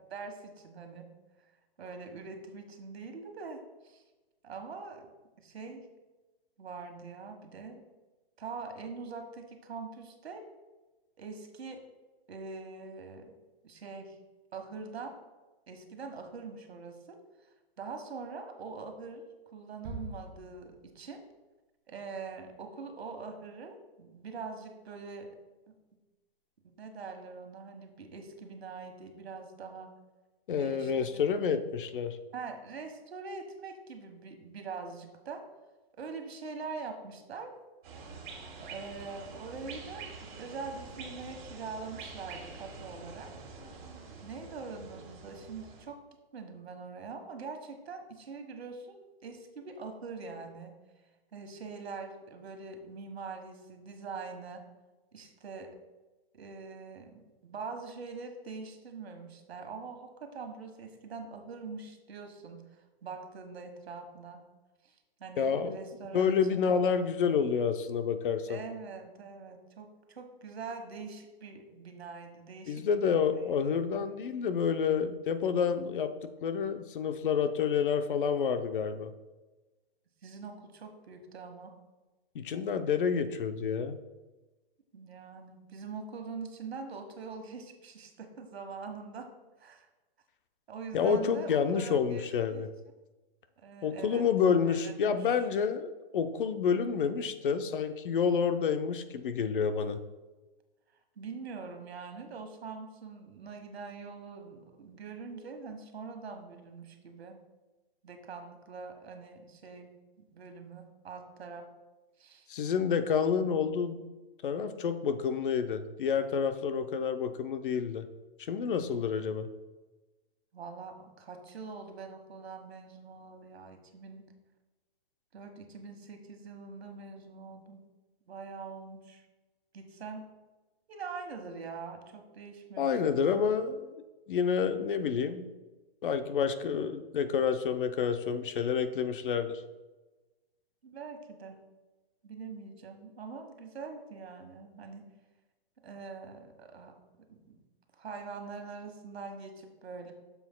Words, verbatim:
ders için hani öyle üretim için değildi de ama şey vardı ya bir de ta en uzaktaki kampüste eski eee, şey ahırdan eskiden ahırmış orası. Daha sonra o ahır kullanılmadığı için eee, okul o ahırı birazcık böyle ne derler ona hani bir eski binaydı biraz daha Ee, restore mi değiştirip etmişler? ha, restore etmek gibi bi- birazcık da öyle bir şeyler yapmışlar. Ee, Orayı da özel bir firmaya kiralamışlardı kafe olarak. Neydi oranın adı? Şimdi çok gitmedim ben oraya ama gerçekten içeri giriyorsun eski bir ahır yani. Ee, şeyler böyle mimarisi, dizaynı işte e, bazı şeyleri değiştirmemişler ama hakikaten burası eskiden ahırmış diyorsun baktığında etrafına. Hani Ya restoran böyle için binalar güzel oluyor aslında bakarsan. evet, evet. Çok çok güzel, değişik bir binaydı, değişik Bizde bir de o kafeydi. ahırdan değil de böyle depodan yaptıkları sınıflar, atölyeler falan vardı galiba. Sizin okul çok büyüktü ama. İçinden dere geçiyordu ya. Yani bizim okulun içinden de otoyol geçmiş işte zamanında. O Ya o yüzden de çok o yanlış taraf olmuş geçtiği yani. için e, Okulu mu evet, bölmüş? Ya devretmiş. bence okul bölünmemiş de sanki yol oradaymış gibi geliyor bana. Bilmiyorum yani de o Samsun'a giden yolu görünce hani sonradan bölünmüş gibi. Dekanlıkla hani şey bölümü alt taraf. Sizin dekanlığın olduğu taraf çok bakımlıydı. Diğer taraflar o kadar bakımlı değildi. Şimdi nasıldır acaba? Valla kaç yıl oldu ben okuldan mezun olalı ya. iki bin dört iki bin sekiz yılında mezun oldum. Bayağı olmuş. Gitsen yine aynıdır ya. Çok değişmemiştir Aynıdır ama yani. yine ne bileyim belki başka dekorasyon, dekorasyon bir şeyler eklemişlerdir. Belki de bilemeyeceğim ama güzeldi yani. Hani eee, hayvanların arasından geçip böyle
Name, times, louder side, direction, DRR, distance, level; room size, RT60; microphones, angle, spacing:
voice 1, 0.1-1.1 1.8-4.0 4.4-5.1 5.4-5.9 6.6-7.8 8.4-10.5 11.2-11.8 12.3-13.3 13.6-14.2 14.5-15.1 15.7-17.2 17.8-19.2 19.5-21.2 21.9-25.3 26.6-29.9 30.5-31.2 32.3-35.4 36.0-37.5 38.6-43.3 44.2-46.0 46.3-50.7 51.3-54.6 55.1-55.8 56.3-62.6 63.0-64.4 64.8-64.9 65.2-66.8 68.5-72.8 73.1-73.5 80.2-81.7 84.9-89.3 89.6-89.9 90.7-92.6 93.6-94.3 94.7-95.4 101.2-107.4 108.0-111.7 112.2-112.5 120.5-124.3 125.3-127.8 128.3-129.2 129.7-130.3 130.9-133.2 140.8-141.6 142.2-145.0 145.8-146.9 147.3-147.6 148.0-150.1, right 4 dB, 85° right, 5 dB, 1.4 m, -43 dB
sound 1, 19.8-21.2, right 2 dB, 35° right, 1.6 m, -44 dB
voice 2, 30.5-32.2 65.4-65.8 66.1-68.6 72.7-79.1 82.3-84.0 90.9-92.7 93.8-100.0 112.5-114.0 114.4-118.1 118.5-119.5 132.8-133.9 134.3-135.5 136.0-139.6, left 6 dB, 55° left, 9 dB, 0.6 m, -29 dB
sound 2, 37.8-45.8, right 4 dB, 50° right, 2.3 m, -46 dB
9.2 x 7.0 x 2.2 m, 1.2 s
hypercardioid pair, 160°, 31 cm